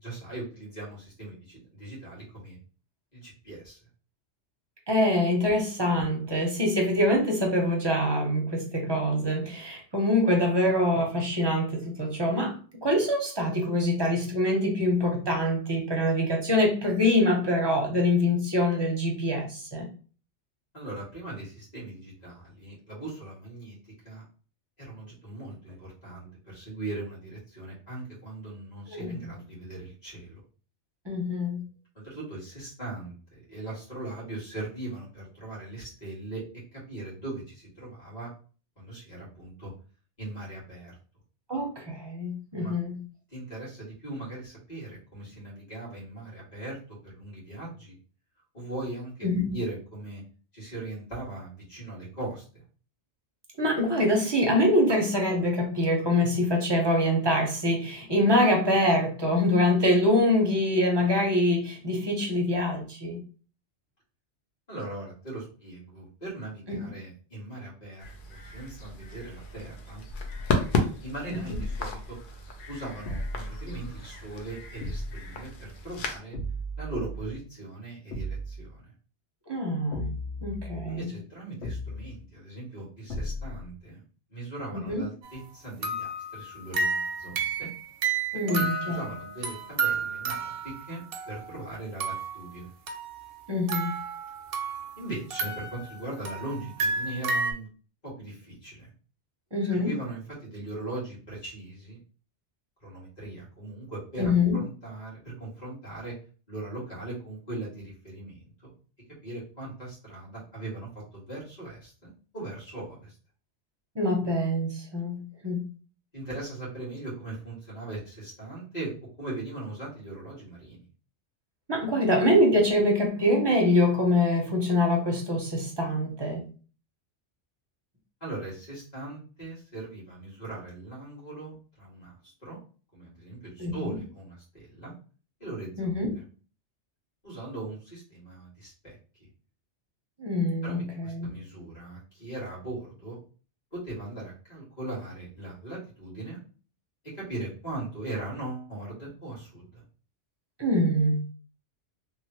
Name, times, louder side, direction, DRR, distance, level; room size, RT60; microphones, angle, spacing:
voice 1, 0.0-2.6 3.1-3.8 20.7-23.8 24.0-24.2 24.8-30.4 32.0-36.4 36.7-38.3 38.8-39.7 40.2-41.0 42.5-42.7 43.3-46.8 47.0-47.9 48.5-49.3 49.5-50.2 50.5-52.6 64.7-70.1 71.0-72.2 72.7-76.4 76.8-78.9 80.9-84.0 84.3-87.7 88.5-92.7 95.0-97.7 98.0-98.9 99.7-102.0 102.8-106.1 106.5-108.4 108.6-108.7 109.2-113.1 116.1-118.9 119.2-120.8 128.2-132.6 132.9-134.9 135.4-136.0 137.2-139.0 140.6-143.2 143.7-146.4 147.0-149.8, right 2 dB, 40° left, -6 dB, 1.7 m, -39 dB
voice 2, 4.9-19.9 28.9-29.3 31.0-31.6 41.5-43.0 49.2-49.5 53.6-63.2 66.7-66.8 71.3-71.6 79.5-81.1 84.7-85.0 88.3-89.1 93.5-94.0 99.5-99.9 104.2-104.6 114.0-115.7 121.7-126.5 133.6-134.0 135.8-136.1 140.2-141.3 150.6-151.2, left 1 dB, 25° right, 0 dB, 0.6 m, -25 dB
sound 1, 68.0-76.2, left 2 dB, 60° left, 0.7 m, -34 dB
sound 2, 70.1-70.9 71.5-72.1 73.0-74.1 74.8-75.4 76.3-77.4 78.1-78.7 79.9-81.0 81.6-82.2 83.1-83.7, equal, 85° left, 1.0 m, -36 dB
sound 3, 85.2-85.4 85.8-91.7 92.0-92.4 92.9-95.0 95.3-97.5, right 4 dB, 65° right, 0.7 m, -32 dB
3.2 x 2.2 x 2.8 m, 0.39 s
omnidirectional pair, 1.2 m